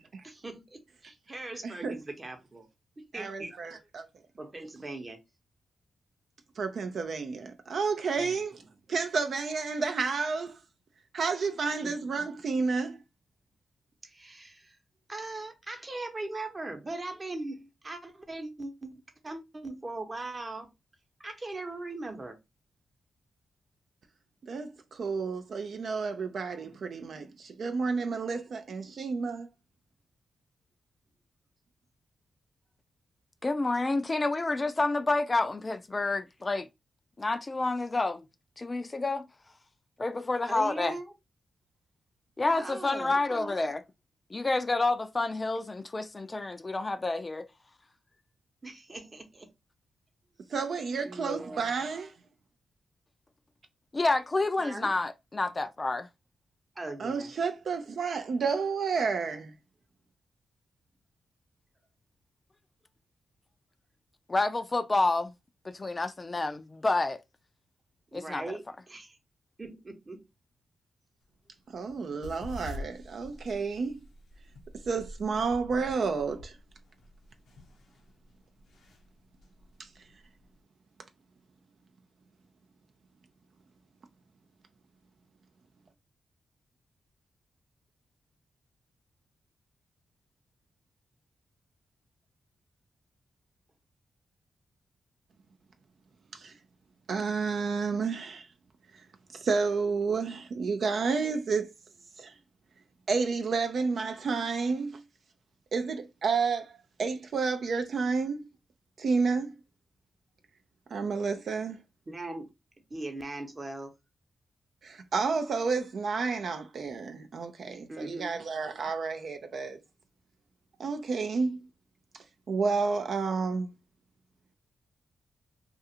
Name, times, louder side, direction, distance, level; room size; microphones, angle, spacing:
voice 1, 0.2-2.7 3.0-3.6 4.4-5.2 8.2-8.4 11.8-11.9 14.0-14.8 15.1-20.7 21.2-22.4 40.5-41.1 42.5-43.6 48.6-49.5 50.4-50.5 51.0-51.6 54.6-54.9 56.8-57.3 68.1-69.2 69.6-70.2 112.1-112.5 112.9-113.9 117.9-118.4, right 2 dB, 35° right, 0.8 m, -40 dB
voice 2, 1.6-2.0 3.1-4.0 6.6-8.6 8.9-10.6 11.1-13.0 24.4-29.5 50.5-52.1 57.0-59.5 71.7-74.0 74.9-76.6 79.8-79.9 96.3-96.5 97.1-98.5 99.3-101.7 102.2-102.3 103.1-105.0 105.7-108.5 109.0-109.5 110.9-111.8 114.8-119.8 120.8-121.6 122.5-123.7, right 4 dB, 65° right, 0.4 m, -30 dB
voice 3, 33.4-36.7 37.2-38.2 38.6-39.3 40.0-40.9 42.4-43.8 44.3-47.5 53.9-56.1 64.3-65.3 65.6-67.2 68.1-68.4, left 2 dB, 35° left, 0.4 m, -29 dB
sound 1, 71.7-80.5, left 1 dB, 80° left, 0.6 m, -47 dB
2.4 x 2.4 x 2.7 m
supercardioid pair, 50°, 0 cm